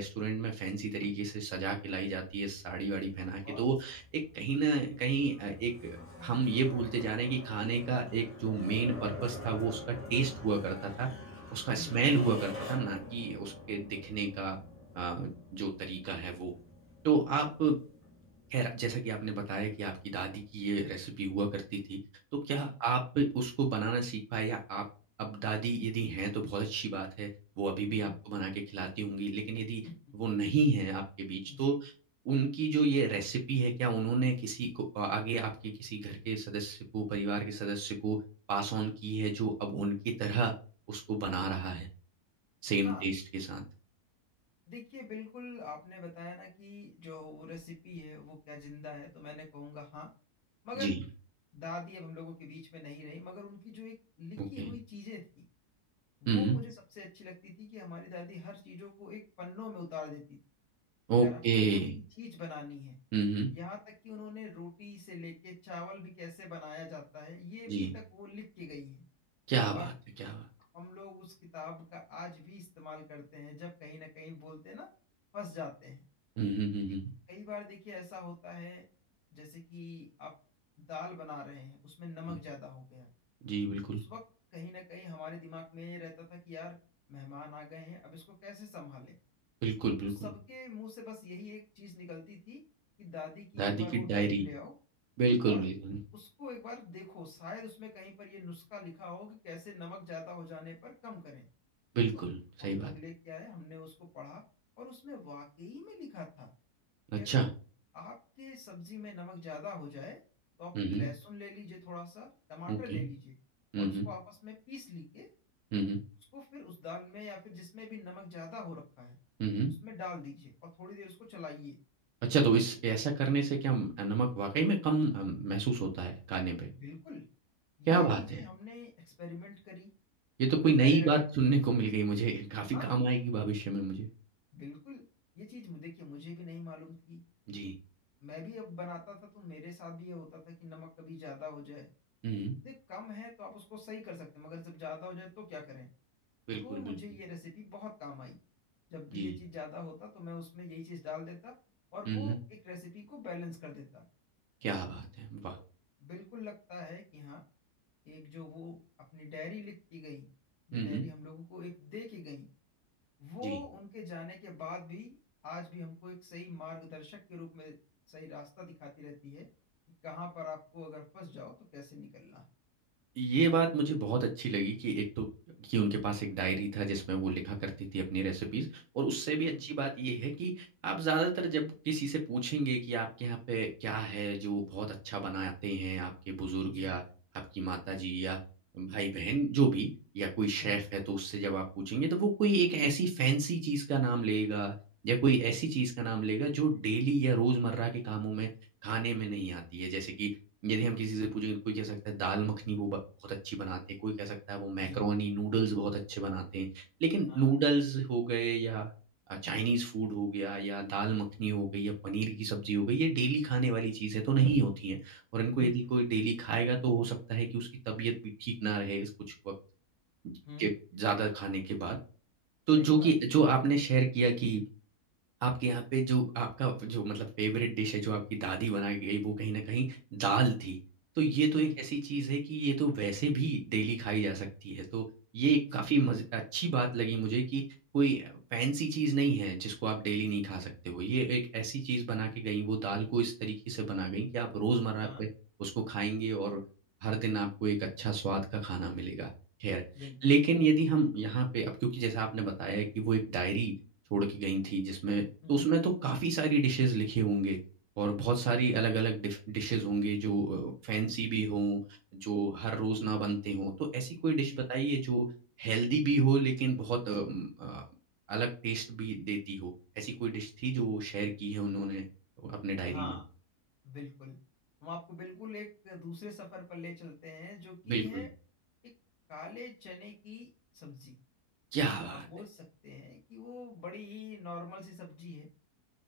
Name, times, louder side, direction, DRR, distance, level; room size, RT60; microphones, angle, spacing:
voice 1, 0.0-11.1 11.5-14.6 15.0-16.5 17.0-17.8 18.5-22.0 22.3-24.9 25.2-27.3 27.6-29.9 30.1-31.9 32.2-38.2 38.5-40.5 40.9-41.9 42.6-43.6 50.8-51.0 54.4-54.7 56.3-56.6 61.1-62.0 63.1-63.5 67.7-67.9 69.5-69.9 70.2-70.5 76.4-77.1 83.4-84.0 89.6-90.3 93.6-94.5 95.2-96.0 101.9-102.9 107.1-107.5 110.7-111.1 112.7-113.0 113.7-114.1 115.7-116.0 119.4-119.7 122.3-126.7 127.9-128.4 130.4-134.1 137.5-137.7 142.2-142.6 146.5-147.0 149.1-149.4 152.1-152.4 154.6-155.6 160.7-161.0 163.4-163.6 173.2-175.3 175.6-187.0 187.5-188.4 188.7-194.7 195.0-198.5 198.8-200.3 200.6-203.0 203.3-208.9 209.3-219.5 220.2-222.0 222.7-224.6 225.4-230.8 231.1-235.1 235.3-237.6 237.9-245.3 245.6-246.6 247.0-249.3 249.6-253.7 254.1-257.6 258.0-261.8 262.1-265.3 265.6-267.8 268.3-272.0 272.5-273.1 277.9-278.2 281.7-282.3, right 4 dB, 70° right, 2 dB, 0.9 m, -31 dB
sound 1, 2.3-21.6, left 2 dB, 20° left, 0.4 m, -47 dB
voice 2, 3.2-3.7 11.8-12.0 22.5-22.7 27.9-28.1 29.8-30.0 31.5-31.8 42.8-43.0 44.7-50.1 50.6-50.9 51.5-55.4 56.2-60.4 61.1-61.4 61.7-63.0 63.5-69.0 69.7-69.9 70.7-74.9 75.3-76.0 77.3-78.8 79.3-80.3 80.8-83.1 84.0-84.2 84.5-86.8 87.1-89.2 90.0-92.6 93.0-94.7 95.5-95.6 96.1-101.5 102.6-104.4 104.8-106.5 107.1-107.5 107.9-110.2 110.6-113.3 113.8-115.3 116.3-119.2 119.8-121.8 126.7-127.3 127.8-129.9 130.5-131.2 132.7-133.0 134.5-135.0 135.4-137.2 137.6-137.7 138.2-141.9 142.6-145.9 146.6-148.4 148.9-151.6 151.9-154.0 156.0-157.4 158.1-158.8 159.1-160.3 160.7-162.5 163.2-165.2 165.4-167.8 168.1-169.5 170.0-172.5 179.4-179.6 186.6-186.9 190.6-190.8 204.8-205.0 207.3-207.5 215.5-215.9 220.5-220.7 222.7-223.1 231.5-231.8 235.6-235.9 245.0-245.2 249.9-250.2 255.4-255.7 264.4-264.6 272.8-273.2 273.8-274.4 274.8-278.3 279.3-281.1 282.1-285.5, left 4 dB, 70° left, -2 dB, 1.2 m, -45 dB
4.0 x 2.1 x 2.5 m, 0.36 s
omnidirectional pair, 1.7 m